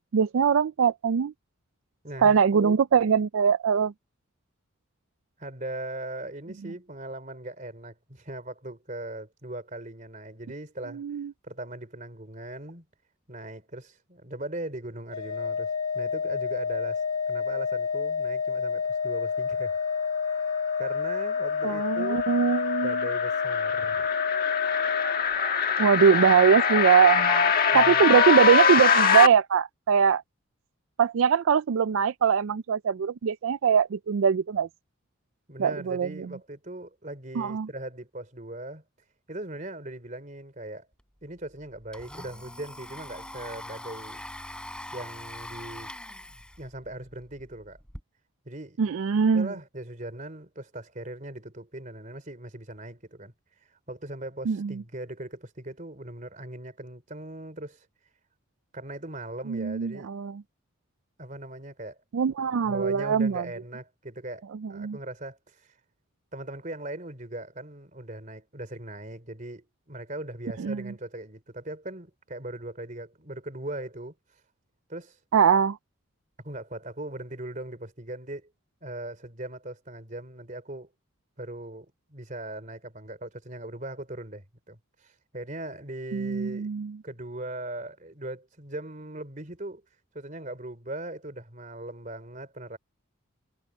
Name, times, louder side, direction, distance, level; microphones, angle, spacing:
voice 1, 0.1-1.3 2.2-3.9 11.0-11.3 21.6-23.0 25.8-27.4 27.7-30.2 31.0-34.7 35.6-36.1 37.4-37.7 48.8-49.5 54.5-54.8 59.5-60.3 62.1-63.4 64.8-65.0 70.6-70.8 75.3-75.8 86.1-86.9, right 7 dB, 75° right, 0.4 m, -22 dB
voice 2, 2.0-2.8 5.4-11.0 11.4-12.9 13.3-19.8 20.8-22.2 22.8-24.1 27.7-28.2 35.5-38.8 39.3-40.9 41.2-44.2 44.9-45.9 46.6-47.8 48.5-48.9 49.3-53.3 53.6-57.9 58.7-60.1 61.2-62.0 62.6-65.7 66.3-74.1 74.9-75.2 76.4-78.5 78.8-80.9 81.4-86.7 87.0-89.8 90.1-92.8, right 1 dB, 40° right, 3.5 m, -39 dB
Organ, 15.1-25.8, left 6 dB, 85° left, 2.1 m, -29 dB
sound 1, 20.9-29.3, left 6 dB, 45° left, 1.8 m, -24 dB
Domestic sounds home sounds, 41.0-41.1 41.4-48.0, left 1 dB, 5° left, 6.4 m, -42 dB
head